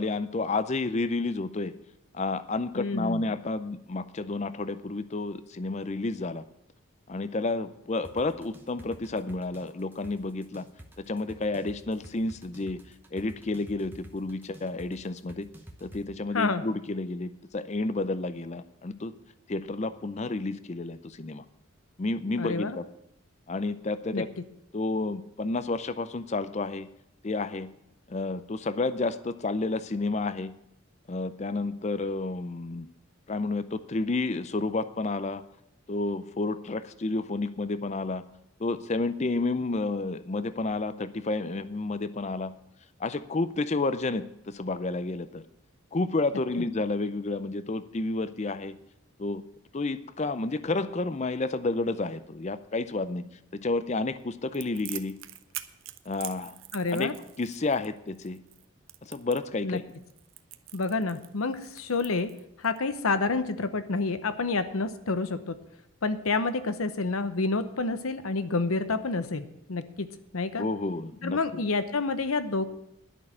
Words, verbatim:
आणि तो आजही री-रिलीज होतोय. अ, अनकट नावाने हं. आता मागच्या दोन आठवड्यापूर्वी तो सिनेमा रिलीज झाला आणि त्याला प परत उत्तम प्रतिसाद मिळाला. लोकांनी बघितला. त्याच्यामध्ये काही ॲडिशनल सीन्स जे एडिट केले गेले होते पूर्वीच्या त्या एडिशन्समध्ये, तर ते त्याच्यामध्ये हां. इन्क्लूड केले गेले. त्याचा एंड बदलला गेला आणि तो थिएटरला पुन्हा रिलीज केलेला आहे तो सिनेमा. मी मी अरे वाह! बघितला आणि त्यातल्या त्यात नक्कीच. तो पन्नास वर्षापासून चालतो आहे, ते आहे. अ, तो सगळ्यात जास्त चाललेला सिनेमा आहे. अ, त्यानंतर अ, काय म्हणूयात तो थ्री डी स्वरूपात पण आला. तो फोर ट्रॅक स्टिरिओफोनिकमध्ये पण आला. तो सत्तर एम-एम अ, मध्ये पण आला, पंचेचाळीस एम-एममध्ये पण आला. असे खूप त्याचे व्हर्जन आहेत तसं बघायला गेलं तर. खूप वेळा तो नक्कीच. रिलीज झाला वेगवेगळ्या म्हणजे तो टीव्हीवरती आहे. तो तो इतका म्हणजे खरोखर मैलाचा दगडच आहे तो. यात काहीच वाद नाही. त्याच्यावरती अनेक पुस्तकं लिहिली गेली. अ, अरे अनेक वाह! किस्से आहेत त्याचे. असं बरंच काही-काही. नक्कीच. बघा ना, मग शोले हा काही साधारण चित्रपट नाहीये, आपण यातनंच ठरवू शकतो. पण त्यामध्ये कसं असेल ना, विनोद पण असेल आणि गंभीरता पण असेल. नक्कीच, नाही का? हो, हो. तर मग नक्की. याच्यामध्ये ह्या दो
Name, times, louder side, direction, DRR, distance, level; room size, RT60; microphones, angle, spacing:
voice 1, 0.0-1.7 2.1-6.4 7.1-10.6 11.0-12.8 13.1-15.5 15.8-19.1 19.5-21.4 22.0-22.9 23.5-24.3 24.7-26.9 27.2-27.7 28.1-30.5 31.1-32.9 33.3-35.4 35.9-38.2 38.6-42.5 43.0-45.4 45.9-48.8 49.2-49.4 49.7-53.2 53.5-55.2 56.1-56.6 56.9-57.1 57.4-58.4 59.0-59.8 70.6-71.4, left 3 dB, 30° left, 14 dB, 0.5 m, -30 dB
voice 2, 2.7-3.2 16.3-16.6 22.4-22.8 24.1-24.2 46.6-46.7 56.7-57.1 59.6-59.8 60.7-62.3 62.6-65.6 66.0-70.1 70.3-70.6 71.2-72.6, left 3 dB, 80° left, 11 dB, 0.8 m, -28 dB
sound 1, 8.0-16.0, right 1 dB, 10° right, 0.9 m, -47 dB
Crackle, 54.5-62.8, right 14 dB, 65° right, 0.6 m, -44 dB
11.0 x 6.3 x 8.7 m, 0.80 s
head